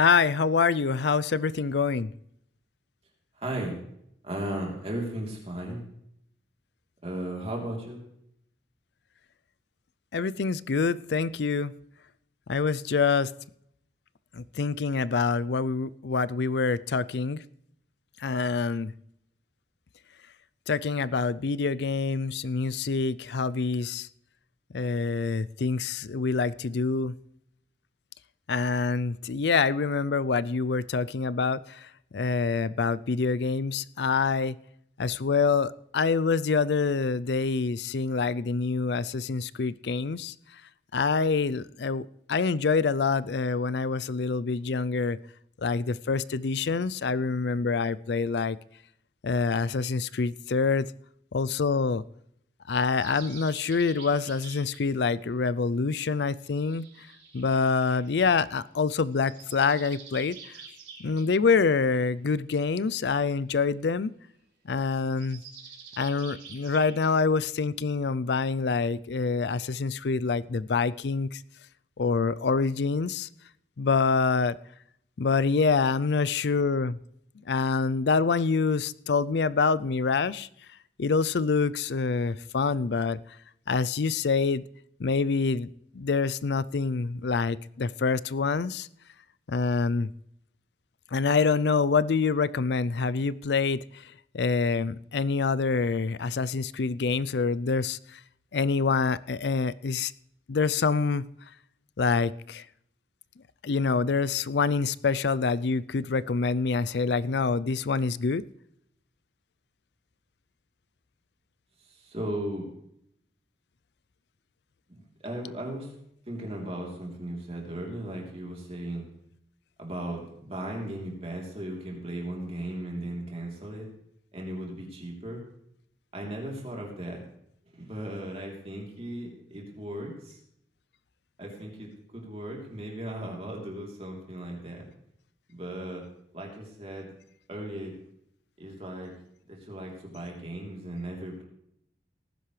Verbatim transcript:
Hi, how are you? How's everything going? Hi, uh, everything's fine. Uh, how about you? Everything's good, thank you. I was just thinking about what we what we were talking and talking about video games, music, hobbies, uh, things we like to do. And yeah, I remember what you were talking about uh, about video games. I as well. I was the other day seeing like the new Assassin's Creed games. I uh, I enjoyed a lot uh, when I was a little bit younger. Like the first editions, I remember I played like uh, Assassin's Creed Third. Also, I I'm not sure it was Assassin's Creed like Revolution, I think, but yeah, uh, also Black Flag I played. Mm, They were good games. I enjoyed them, and and r- right now I was thinking on buying like uh, Assassin's Creed, like the Vikings or Origins, but but yeah, I'm not sure. And that one you s- told me about Mirage, it also looks uh, fun, but as you said, maybe there's nothing like the first ones. Um, and I don't know, what do you recommend? Have you played um, any other Assassin's Creed games, or there's anyone? Uh, is there's some like you know there's one in special that you could recommend me and say like, no, this one is good? So, I, I was thinking about something you said earlier, like you were saying about buying Game Pass so you can play one game and then cancel it, and it would be cheaper. I never thought of that, but I think it, it works. I think it could work. Maybe I'll, I'll do something like that. But like you said earlier, is like that you like to buy games and never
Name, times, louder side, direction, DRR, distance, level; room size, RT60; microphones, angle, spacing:
voice 1, 0.0-2.1 10.1-11.7 12.5-13.3 14.3-17.4 18.2-18.9 20.7-24.1 24.7-27.1 28.5-34.6 35.0-40.3 40.9-45.2 45.6-48.6 49.2-50.9 51.3-52.0 52.7-57.1 57.3-60.4 61.0-64.1 64.7-65.4 66.0-71.4 72.0-73.3 73.8-74.6 75.2-77.0 77.5-80.5 81.0-83.2 83.7-84.6 85.0-85.7 85.9-88.9 89.5-90.1 91.1-94.0 94.3-98.2 98.5-100.1 100.5-101.3 102.0-102.6 103.6-108.4, left 4 dB, 70° left, 18 dB, 0.5 m, -26 dB
voice 2, 3.4-3.8 4.2-5.8 7.0-8.0 111.9-112.8 114.9-115.9 116.3-119.0 119.8-123.9 124.3-125.4 126.1-127.2 127.8-130.4 131.4-134.9 135.5-136.0 136.3-137.1 137.5-137.9 138.6-139.1 139.5-141.4, right 1 dB, 35° right, -1 dB, 3.3 m, -36 dB
sound 1, 53.0-54.8 56.5-58.4 59.0-61.3 65.0-67.1, right 5 dB, 90° right, 4.4 m, -47 dB
18.5 x 10.5 x 3.3 m, 0.72 s
head